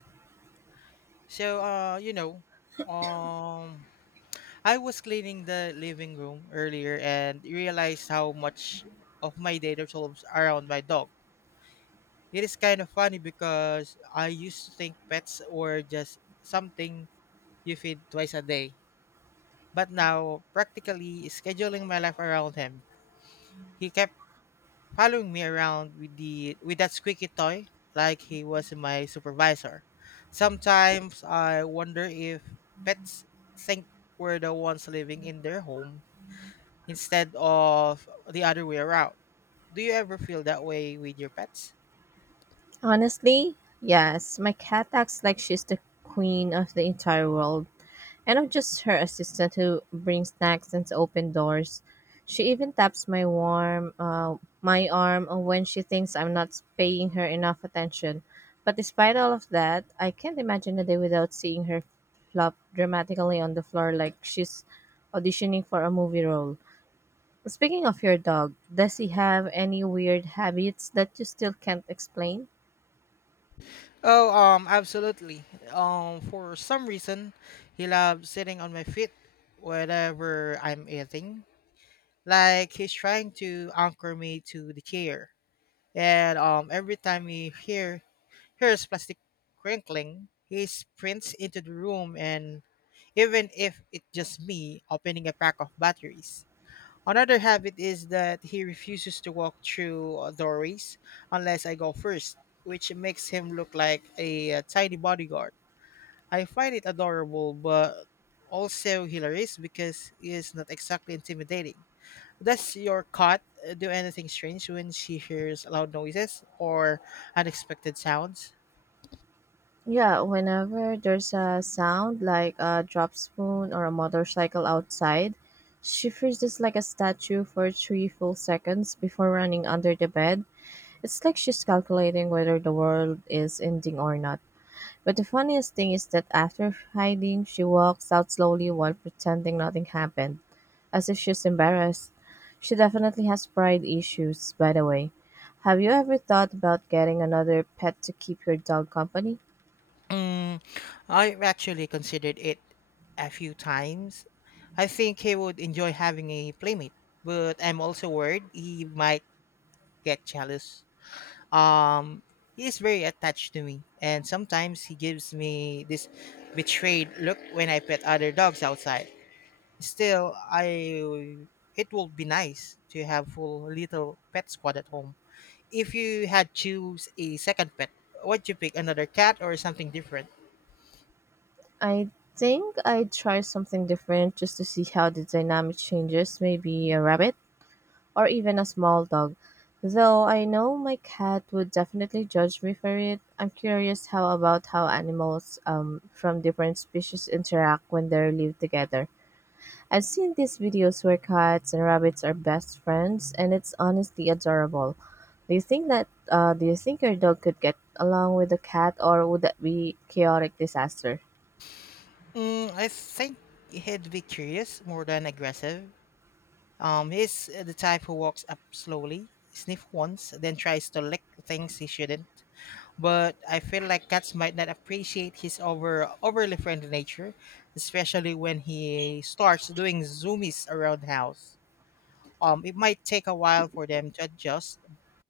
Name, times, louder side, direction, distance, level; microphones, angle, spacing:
voice 1, 1.3-2.4 2.9-3.8 4.3-8.8 9.2-11.1 12.3-16.1 16.5-17.1 17.7-18.7 19.7-22.8 23.8-24.1 25.0-27.7 28.0-32.6 32.9-33.2 33.6-33.8 34.2-36.0 36.3-36.5 36.9-39.1 39.7-41.7 73.6-79.1 79.6-81.4 82.3-85.3 85.9-88.0 88.3-89.1 89.6-92.6 93.2-93.8 94.1-96.4 96.7-102.3 102.7-105.5 106.0-108.0 108.5-111.7 112.0-118.5 150.1-152.6 153.2-154.2 154.8-156.9 157.2-159.2 160.1-162.2 162.6-169.2 169.8-171.5 171.8-177.9 178.1-180.3 211.6-212.0 212.3-213.4 213.7-215.9 216.8-219.3 219.5-221.2 221.5-222.2 222.6-231.3 232.4-234.7, left 11 dB, 65° left, 0.6 m, -28 dB
voice 2, 2.7-3.2 23.6-23.7 32.8-32.9 36.3-36.5 42.8-43.5 43.8-45.8 46.0-47.6 47.9-51.8 52.3-54.4 54.6-56.5 56.8-58.2 58.7-61.8 62.3-64.6 65.1-66.6 67.4-71.8 72.2-72.5 119.9-125.3 125.8-134.4 134.7-139.0 139.2-140.4 140.9-145.1 145.4-149.4 181.8-182.1 182.4-187.3 188.2-189.3 189.8-199.1 199.6-204.9 205.5-211.2 229.0-229.1, right 3 dB, 15° right, 1.0 m, -25 dB
wide cardioid pair, 165°, 17 cm